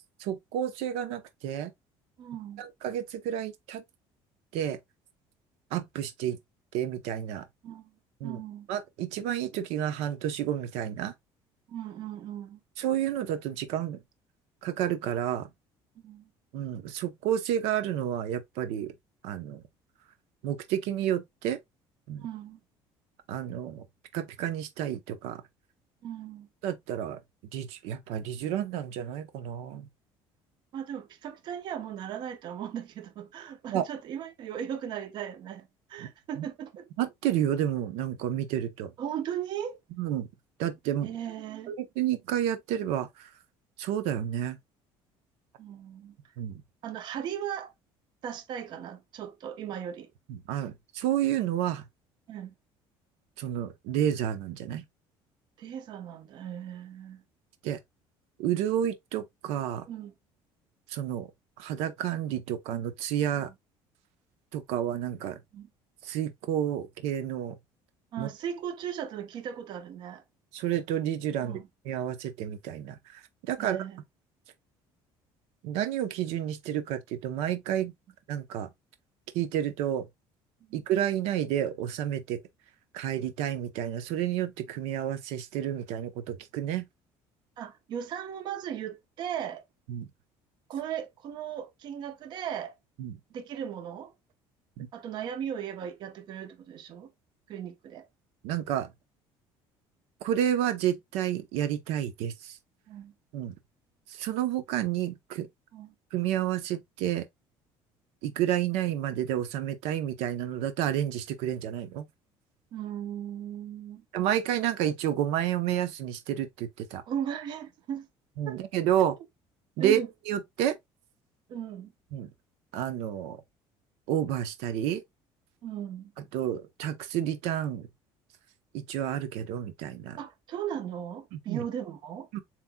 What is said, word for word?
速攻性がなくて、うん、さんかげつぐらい経ってアップしていってみたいな、うんうんまあ、一番いい時が半年後みたいな、うんうんうん、そういうのだと時間かかるから、うんうん、速攻性があるのはやっぱりあの目的によって、うんうん、あのピカピカにしたいとか、うん、だったらリジやっぱりリジュランなんじゃないかな。まあでもピカピカにはもうならないとは思うんだけど、まあ、ちょっと今より良くなりたいよね。なってるよ、でもなんか見てると。本当に？うん。だってもう、えー、かげつにいっかいやってれば、そうだよね。うんうん、あの、張りは出したいかな、ちょっと今より。あ、そういうのは、うん、そのレーザーなんじゃない？レーザーなんだ。へー。で、潤いとか、うんその肌管理とかのツヤとかはなんか水光系のあ水光注射っての聞いたことあるね。それとリジュランで組み合わせてみたいな。だから、何を基準にしてるかっていうと、毎回なんか聞いてると、いくら以内で収めて帰りたいみたいな、それによって組み合わせしてるみたいなことを聞くね。あ、予算をまず言って、うんこれこの金額でできるもの、うん、あと悩みを言えばやってくれるってことでしょ、クリニックで。なんかこれは絶対やりたいです、うんうん、その他にく組み合わせていくら以内までで収めたいみたいなのだとアレンジしてくれるんじゃないの？うーん毎回なんか一応ごまんえんを目安にしてるって言ってた。ごまんえん、うん、だけど例によって、うんうん、あのオーバーしたり、うん、あとタックスリターン一応あるけどみたいな。あ、そうなの？美容でも？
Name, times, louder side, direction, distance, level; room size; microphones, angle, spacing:
voice 1, 0.2-1.7 2.6-3.8 4.5-4.8 5.7-6.4 6.7-7.5 8.2-8.4 8.7-11.1 12.8-14.0 14.6-15.5 16.5-18.9 19.2-19.6 20.4-21.6 22.1-22.3 23.3-23.8 24.1-25.4 26.6-27.2 27.5-29.9 33.7-33.8 36.0-36.1 36.4-36.5 37.0-38.9 40.0-40.3 40.6-41.1 41.7-43.3 43.8-44.6 46.4-46.6 50.3-51.8 53.4-54.8 57.6-57.8 58.4-59.8 60.9-61.3 61.6-63.5 64.5-65.4 66.0-67.6 68.2-68.3 70.5-71.6 71.8-73.8 75.6-77.9 78.3-78.7 79.3-80.1 80.7-82.4 82.9-86.9 89.9-90.1 93.0-93.2 94.8-94.9 98.4-98.9 100.2-102.6 103.3-103.5 104.1-105.5 106.1-107.3 108.2-112.0 114.1-117.0 118.4-119.2 119.8-120.0 120.3-120.8 122.1-122.3 122.7-123.4 124.1-125.0 126.2-127.9 128.7-130.2 131.3-131.6 132.3-132.4, right 10 dB, 85° right, 0.8 m, -30 dB
voice 2, 2.2-2.6 7.6-7.9 8.2-8.7 11.7-12.6 16.0-16.3 22.2-22.6 26.0-26.5 30.7-36.9 39.0-39.8 41.0-41.7 45.6-46.1 46.8-47.7 48.2-50.1 52.3-52.5 55.6-57.2 59.9-60.1 65.5-65.7 68.1-70.2 71.4-71.7 73.6-74.0 80.7-80.8 87.6-89.6 90.7-92.8 93.3-94.1 94.9-97.1 97.5-98.1 102.9-103.1 105.7-105.9 112.7-114.0 117.1-118.1 118.5-118.6 119.8-120.1 121.5-121.9 125.6-126.1 130.2-132.3, right 9 dB, 45° right, 0.8 m, -37 dB
7.4 x 3.0 x 2.2 m
cardioid pair, 165°, 10 cm